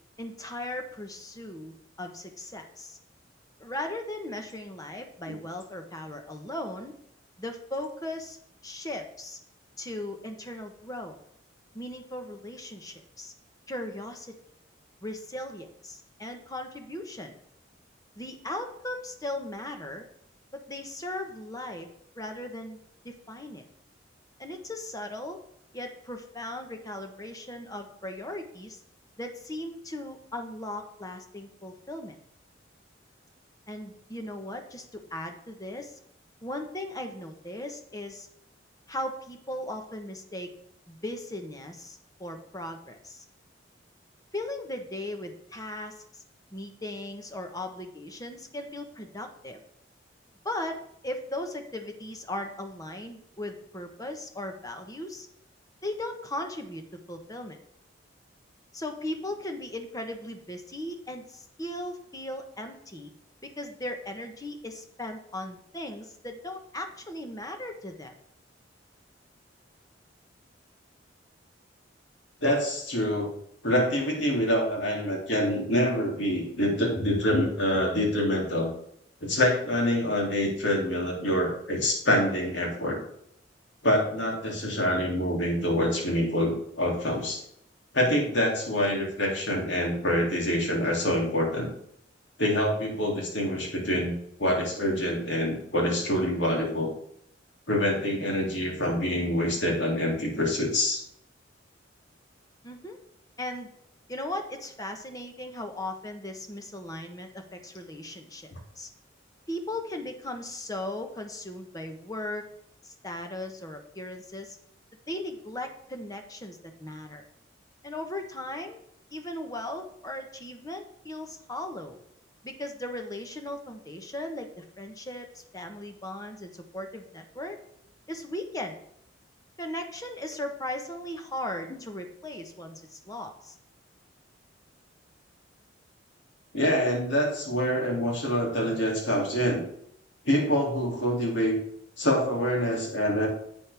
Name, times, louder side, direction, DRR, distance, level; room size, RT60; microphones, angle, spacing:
voice 1, 0.2-3.0 3.6-6.9 7.4-8.4 8.6-9.4 9.8-11.2 11.7-13.3 13.7-14.4 15.0-17.3 18.2-20.1 20.5-21.9 22.1-22.8 23.0-23.7 24.4-25.4 25.7-28.8 29.2-32.2 33.7-36.0 36.4-38.3 38.9-40.5 40.9-43.2 44.3-46.2 46.5-49.6 50.4-55.3 55.8-57.6 58.7-63.1 63.4-68.1 102.6-103.0 103.4-103.7 104.1-108.9 109.5-112.4 112.8-114.6 115.1-117.3 117.8-118.8 119.1-122.0 122.4-127.6 128.1-128.8 129.6-133.6, left 1 dB, 20° left, 5 dB, 1.1 m, -37 dB
voice 2, 72.4-73.3 73.6-78.7 79.2-83.0 83.8-87.4 87.9-91.7 92.4-96.9 97.7-101.0 136.5-139.6 140.2-141.5 142.0-143.3, equal, 70° left, -1 dB, 2.9 m, -26 dB
10.5 x 8.4 x 3.5 m, 0.71 s
head